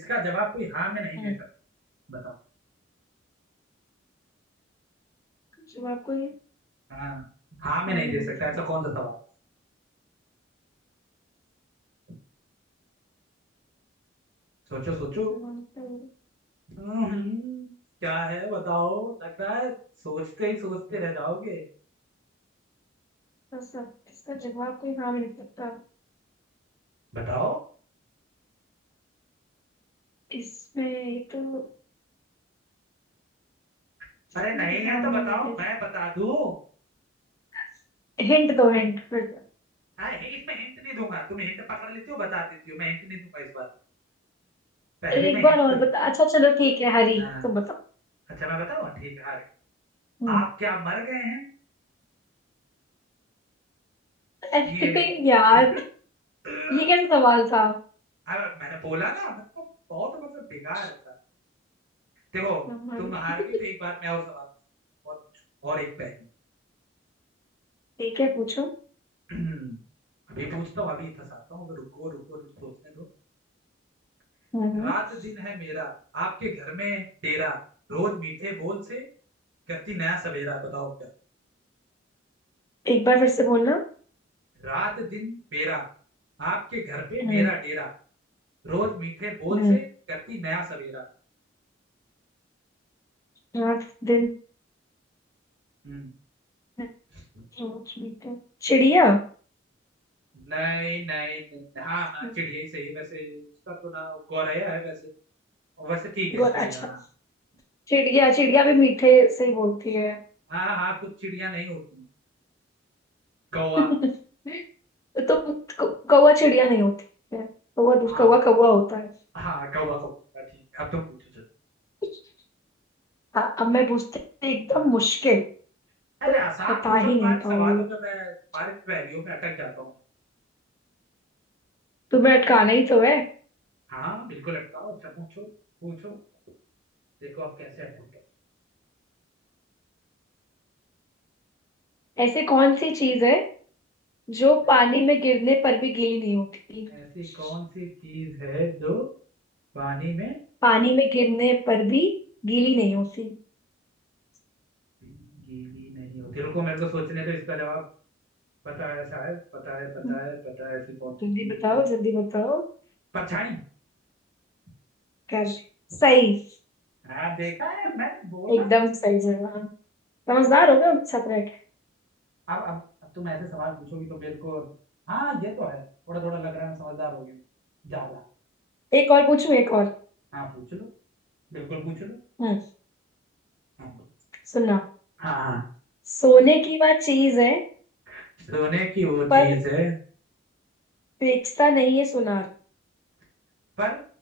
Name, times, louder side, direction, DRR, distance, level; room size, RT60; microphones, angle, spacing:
voice 1, 0.0-1.3 2.1-2.3 6.9-7.2 7.5-9.1 14.7-15.3 16.8-17.7 18.0-19.7 20.0-21.6 27.1-27.6 34.3-36.5 40.0-43.7 45.0-45.8 47.2-47.4 48.3-49.4 50.3-51.4 54.6-55.1 55.5-55.8 56.4-56.9 58.3-59.4 59.9-60.9 62.3-62.6 63.0-64.5 65.0-65.2 65.6-66.1 69.3-69.8 70.3-73.1 74.7-77.6 77.9-79.1 79.7-80.9 84.6-85.8 86.4-87.9 88.6-91.0 95.8-96.1 97.1-97.2 100.3-105.0 105.8-107.0 110.5-112.0 113.5-113.9 118.1-118.3 119.3-121.0 121.3-121.4 124.7-124.9 126.2-129.9 133.9-135.5 135.8-136.2 137.2-138.0 146.9-149.1 149.7-150.4 155.0-157.8 158.6-159.4 159.6-161.1 161.4-161.8 163.1-163.6 167.0-168.7 172.5-172.8 173.1-174.6 175.1-175.8 176.1-177.4 177.8-178.2 180.3-180.9 181.5-182.2 183.8-184.0 185.2-185.6 188.1-190.0 193.8-194.0, right 1 dB, 65° right, -3 dB, 1.0 m, -30 dB
voice 2, 5.8-6.3 7.9-8.2 15.8-16.0 23.5-23.9 24.3-25.3 25.6-25.7 30.3-30.4 30.8-31.6 34.5-35.6 37.5-37.7 38.2-39.2 45.1-47.6 50.2-50.4 54.4-55.7 56.7-57.7 62.7-63.1 68.0-68.7 74.5-74.9 82.9-83.8 87.2-87.5 89.5-89.8 93.5-94.3 96.8-96.9 97.6-98.4 98.6-99.2 102.2-102.3 106.4-106.7 107.9-110.2 113.8-113.9 114.5-114.6 115.1-116.9 117.3-117.5 117.8-119.1 123.3-124.0 124.4-125.5 126.8-127.8 132.1-133.2 142.2-143.4 144.3-146.5 146.7-146.9 147.3-147.5 150.6-152.1 152.4-153.3 160.0-160.2 161.2-162.6 165.3-165.6 166.0-166.4 168.5-169.7 170.3-171.4 178.9-179.9 182.4-182.6 184.5-184.8 186.2-187.6 189.3-189.6 191.2-192.5, left 1 dB, 15° left, 3 dB, 0.4 m, -20 dB
2.7 x 2.1 x 3.4 m, 0.42 s
head